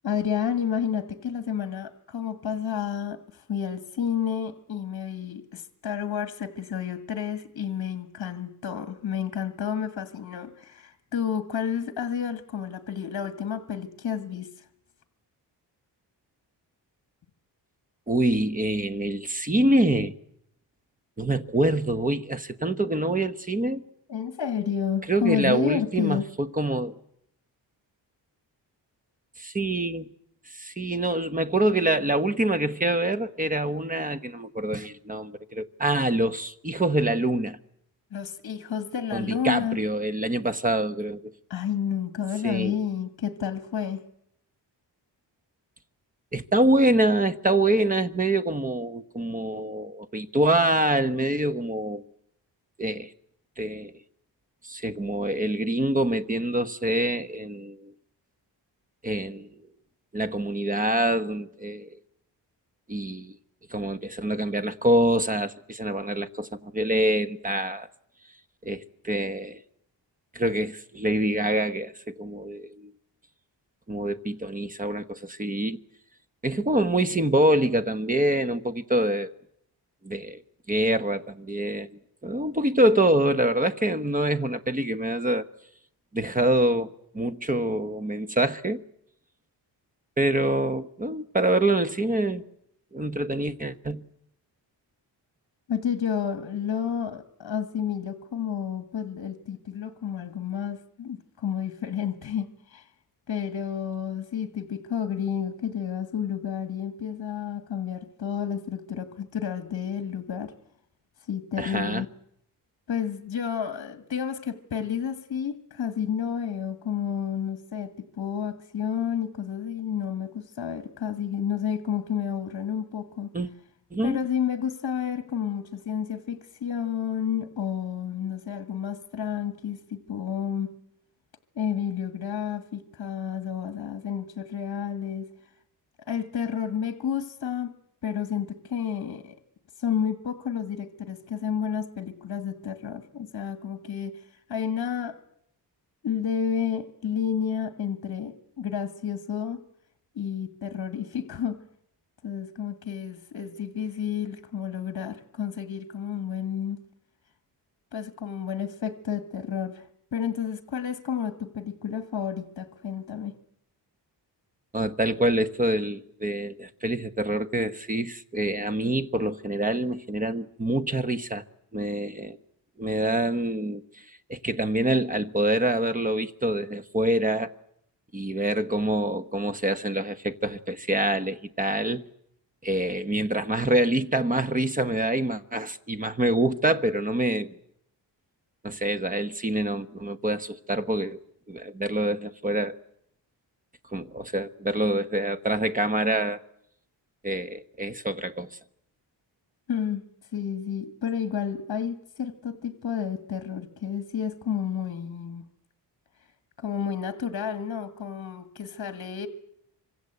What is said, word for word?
Adrián, imagínate que la semana como pasada fui al cine y me vi Star Wars Episodio tres y me encantó, me encantó, me fascinó. ¿Tú cuál ha sido el- como la peli, la última peli que has visto? Uy, eh, en el cine. No me acuerdo, hoy hace tanto que no voy al cine. ¿En serio? Creo que ¿Cómo es la de última divertida? fue como, sí, sí, no, me acuerdo que la, la última que fui a ver era una que no me acuerdo ni el nombre, creo. Ah, Los Hijos de la Luna, Los hijos de la con luna. DiCaprio, el año pasado, creo que fue. Ay, nunca me la Sí. vi. ¿Qué tal fue? Está buena, está buena, es medio como, como ritual, medio como, este, no sé, como el gringo metiéndose en, en la comunidad eh, y, y como empezando a cambiar las cosas, empiezan a poner las cosas más violentas. Este, creo que es Lady Gaga que hace como de, como de pitonisa, una cosa así. Es como muy simbólica también, un poquito de, de guerra también, un poquito de todo. La verdad es que no es una peli que me haya dejado mucho mensaje, pero ¿no? Para verlo en el cine, entretenida. Oye, yo lo asimilo como pues, el título como algo más como diferente, pero sí, típico gringo que llega a su lugar y empieza a cambiar toda la estructura cultural del lugar. Sí, terrible. Ajá. Pues yo, digamos que pelis así casi no veo, como, no sé, tipo acción y cosas así, no me gusta ver casi, no sé, como que me aburren un poco. Ujú. Pero sí me gusta ver como mucha ciencia ficción o no sé, algo más tranquis, tipo eh, bibliográficas o basadas en hechos reales. El terror me gusta, pero siento que son muy pocos los directores que hacen buenas películas de terror. O sea, como que hay una leve línea entre gracioso y terrorífico. Entonces como que es, es difícil como lograr conseguir como un buen, pues como un buen efecto de terror. Pero entonces, ¿cuál es como tu película favorita? Cuéntame. No, tal cual esto del- de las pelis de terror que decís, eh, a mí por lo general me generan mucha risa. Me, me dan. Es que también al, al poder haberlo visto desde fuera y ver cómo, cómo se hacen los efectos especiales y tal, eh, mientras más realista, más risa me da y más, y más me gusta, pero no me. No sé, ya el cine no, no me puede asustar porque verlo desde afuera es como, o sea, verlo desde atrás de cámara eh, es otra cosa. Mm, sí, sí, pero igual hay cierto tipo de terror que sí es como muy, como muy natural, ¿no? Como que sale,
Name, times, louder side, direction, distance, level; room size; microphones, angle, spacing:
voice 1, 0.0-14.5 24.1-26.2 38.1-39.8 41.5-44.0 95.7-102.9 103.3-110.5 111.3-112.1 112.9-123.3 124.0-130.7 131.5-135.3 136.1-137.7 138.0-139.4 139.8-144.2 144.5-145.2 146.0-149.6 150.1-151.6 152.2-156.8 157.9-163.3 199.7-200.0 200.3-205.4 206.6-209.3, left 8 dB, 55° left, 1.6 m, -30 dB
voice 2, 18.1-20.1 21.2-23.8 25.1-27.0 29.4-30.1 30.5-37.6 39.1-41.3 42.4-42.8 46.3-52.0 52.8-53.1 53.6-53.9 54.6-57.9 59.0-59.6 60.1-61.9 62.9-63.4 63.7-67.9 68.6-69.6 70.3-72.9 73.9-75.8 76.4-79.3 80.0-80.4 80.7-85.4 86.1-88.8 90.2-92.4 92.9-94.0 111.6-112.0 123.3-123.5 123.9-124.2 164.7-171.4 171.7-172.4 172.8-174.0 174.3-177.5 178.1-182.0 182.6-187.6 188.6-191.2 191.5-192.8 193.9-196.4 197.2-198.6, right 1 dB, 20° right, 1.1 m, -25 dB
26.5 x 25.0 x 8.1 m
wide cardioid pair, 140°, 45 cm